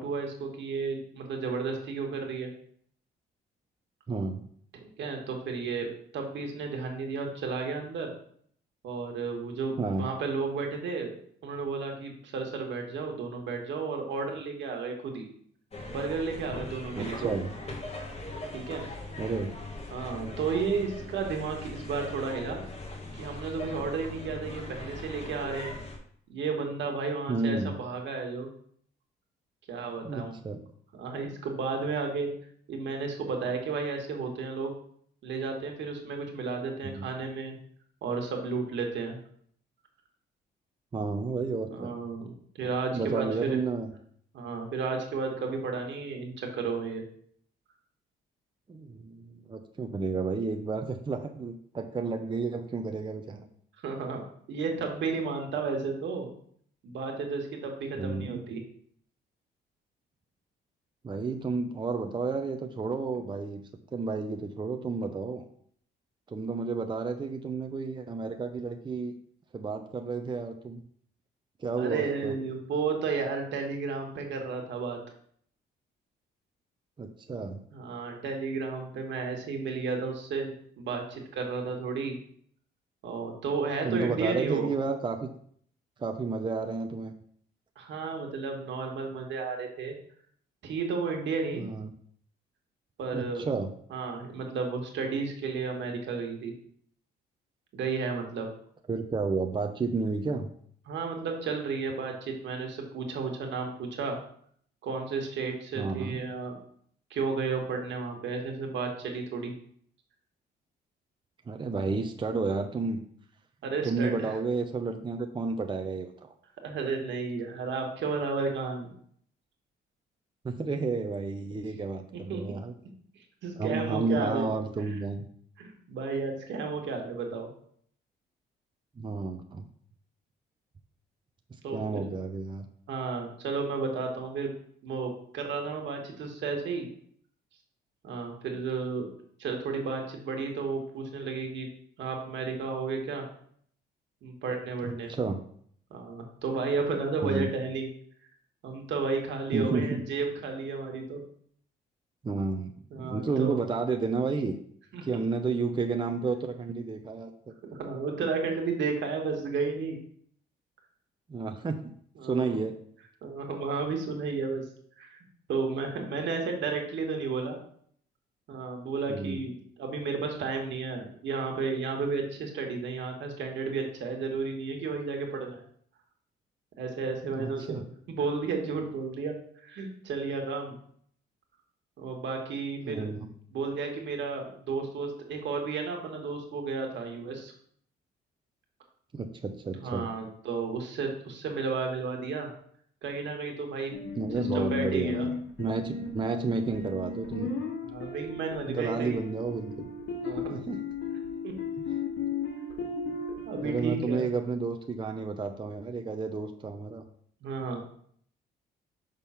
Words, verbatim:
हुआ इसको कि ये मतलब जबरदस्ती क्यों कर रही है। हाँ। ठीक है, तो फिर ये तब भी इसने ध्यान नहीं दिया और चला गया अंदर। और वो जो हाँ। वहां पे लोग बैठे थे, उन्होंने बोला कि सर सर बैठ जाओ, दोनों बैठ जाओ, और ऑर्डर लेके आ गए खुद ही। बर्गर लेके आ गए दोनों के लिए। अच्छा। ठीक है। अरे। हाँ, तो ये इसका दिमाग इस बार थोड़ा हिला कि हमने तो कुछ ऑर्डर ही नहीं किया था, ये पहले से लेके आ रहे हैं। ये बंदा भाई वहां से ऐसा हम्म। भागा है जो क्या बताऊं। अच्छा। हाँ, इसको बाद में आके ये मैंने इसको बताया कि भाई ऐसे होते हैं लोग, ले जाते हैं फिर उसमें कुछ मिला देते हैं खाने में और सब लूट लेते हैं। हाँ भाई, और क्या। हाँ, फिर आज के बचा बाद लिया फिर तुमने। हाँ, फिर आज के बाद कभी पड़ा नहीं इन चक्करों में ये। हम्म, अब क्यों करेगा भाई, एक बार जब ला- टक्कर लग गई, अब क्यों करेगा बेचारा। ये तब भी नहीं मानता वैसे तो, बातें तो इसकी तब भी खत्म नहीं हम्म। होती। भाई तुम और बताओ यार, ये तो छोड़ो भाई, सत्यम भाई की तो छोड़ो, तुम बताओ। तुम तो मुझे बता रहे थे कि तुमने कोई अमेरिका की लड़की से बात कर रहे थे यार तुम, क्या अरे, हुआ उसका। वो तो यार टेलीग्राम पे कर रहा था बात। अच्छा। हाँ, टेलीग्राम पे मैं ऐसे ही मिल गया था उससे, बातचीत कर रहा था थोड़ी। और तो है तो तुम तो बता इंडियन ही रहे थे हो। कि यार काफी काफी मजे आ रहे हैं तुम्हें। हाँ, मतलब नॉर्मल मजे आ रहे थे। थी तो वो इंडियन ही, हाँ। पर अच्छा। हाँ, मतलब वो स्टडीज के लिए अमेरिका गई थी, गई है मतलब। फिर क्या हुआ, बातचीत नहीं हुई क्या। हाँ, मतलब चल रही है बातचीत। मैंने उससे पूछा पूछा नाम पूछा, कौन से स्टेट से हाँ। थे, हाँ। या क्यों गए हो पढ़ने वहां पे, ऐसे ऐसे बात चली थोड़ी। अरे भाई स्टड हो यार तुम अरे तुम नहीं स्टड। पटाओगे ये सब लड़कियां तो कौन पटाएगा ये बताओ। अरे नहीं यार, आपके बराबर कहाँ है। अरे भाई, ये क्या बात कर रहे हो यार। हम स्कैम हो हम क्या यहाँ रहे और तुम हैं। भाई, यार स्कैम हो क्या रहे बताओ। हाँ। तो स्कैम हो फिर गया आगे यार। हाँ, चलो मैं बताता हूँ फिर। वो कर रहा था मैं बातचीत उससे ऐसे ही। हाँ, फिर चल थोड़ी बातचीत बढ़ी तो वो पूछने लगी कि आप अमेरिका आओगे क्या पढ़ने वढ़ने। अच्छा। हाँ, तो भाई अपना तो हाँ। बजट है नहीं, हम तो भाई खाली हो गए हैं, जेब खाली है हमारी तो। हाँ। हाँ तो तो उनको बता देते ना भाई कि हमने तो यूके के नाम पे उत्तराखंड ही देखा है आज तक। हाँ, उत्तराखंड भी देखा है, बस गई नहीं। हाँ, सुना ही हाँ, है। हाँ, वहाँ भी सुना ही है बस। तो मैं मैंने ऐसे डायरेक्टली तो नहीं बोला। हाँ, बोला कि हम्म। अभी मेरे पास टाइम नहीं है। यहाँ पे यहाँ पे भी अच्छी स्टडीज है, यहाँ का स्टैंडर्ड भी अच्छा है, जरूरी नहीं है कि वहीं जाके पढ़ना है। ऐसे ऐसे मैंने उसे अच्छा। बोल दिया, झूठ बोल दिया। चल गया काम। और बाकी फिर हाँ। बोल दिया कि मेरा दोस्त वोस्त एक और भी है ना, अपना दोस्त, वो गया था यूएस। अच्छा अच्छा अच्छा। हाँ, तो उससे उससे मिलवा मिलवा दिया। कहीं ना कहीं तो भाई अरे सिस्टम बहुत बैठ ही बढ़िया गया। भाई, मैच मैच मेकिंग करवा दो तुम। हाँ, विंगमैन बन गए दलाली कहीं। बन जाओ बिल्कुल। हाँ। अभी अरे मैं ठीक है। तुम्हें एक अपने दोस्त की कहानी बताता हूँ यार, एक अजय दोस्त था हमारा। हाँ हाँ।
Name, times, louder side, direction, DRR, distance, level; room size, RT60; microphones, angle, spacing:
voice 1, 0.0-2.5 4.8-5.9 6.1-8.1 8.8-11.1 11.4-15.3 15.9-17.4 18.5-18.9 19.9-22.6 23.2-25.7 26.3-28.5 29.7-30.4 30.9-32.3 32.7-34.7 35.2-37.5 38.0-39.2 41.7-43.6 44.3-47.0 53.8-54.2 54.5-56.3 56.8-58.6 71.8-75.0 77.7-82.2 83.0-84.7 87.8-89.9 90.6-91.6 93.0-93.5 93.9-96.5 97.7-98.5 100.9-104.2 104.8-106.6 107.1-109.5 113.6-114.3 116.6-118.9 122.1-122.6 123.4-124.5 125.6-127.5 131.6-132.1 132.9-134.5 134.8-136.9 138.0-139.1 139.4-141.7 142.0-143.3 144.2-145.1 145.9-147.9 148.6-151.2 152.9-153.6 154.9-155.0 157.7-160.0 162.2-162.6 163.2-164.6 165.0-165.2 165.5-167.6 168.5-175.6 176.8-177.8 178.1-179.3 179.6-180.8 182.0-183.1 183.5-187.5 189.8-192.5 193.0-194.0 194.5-195.3 197.8-199.2 200.2-200.6 201.4-201.5 203.4-204.3 207.4-207.8, right 4 dB, 75° right, 2 dB, 1.6 m, -33 dB
voice 2, 4.1-4.4 9.8-10.1 16.9-17.5 19.2-19.6 27.3-27.8 30.0-30.6 36.8-37.1 40.9-42.0 42.9-43.9 48.7-53.4 58.0-58.4 61.0-63.6 63.9-65.4 66.3-69.1 69.5-70.8 71.6-72.4 77.0-77.6 83.8-85.3 86.0-87.1 91.5-91.9 93.1-93.7 98.9-100.5 105.8-106.2 111.5-113.0 113.8-116.3 120.4-122.7 123.5-125.3 129.0-129.7 131.5-132.7 144.8-145.4 147.2-147.5 149.5-150.0 152.2-154.6 155.0-157.3 161.3-161.9 162.2-162.8 169.1-169.4 177.3-177.9 182.8-183.3 189.1-190.1 194.1-197.5 198.7-199.9 200.5-201.0 201.8-202.0 203.6-207.0, right 4 dB, 25° right, 5 dB, 0.6 m, -31 dB
sound 1, 15.7-26.0, left 2 dB, 35° left, 1.7 m, -40 dB
sound 2, 193.9-203.8, left 4 dB, 75° left, 1.9 m, -35 dB
6.2 x 3.7 x 5.7 m, 0.62 s
cardioid pair, 90°, 19 cm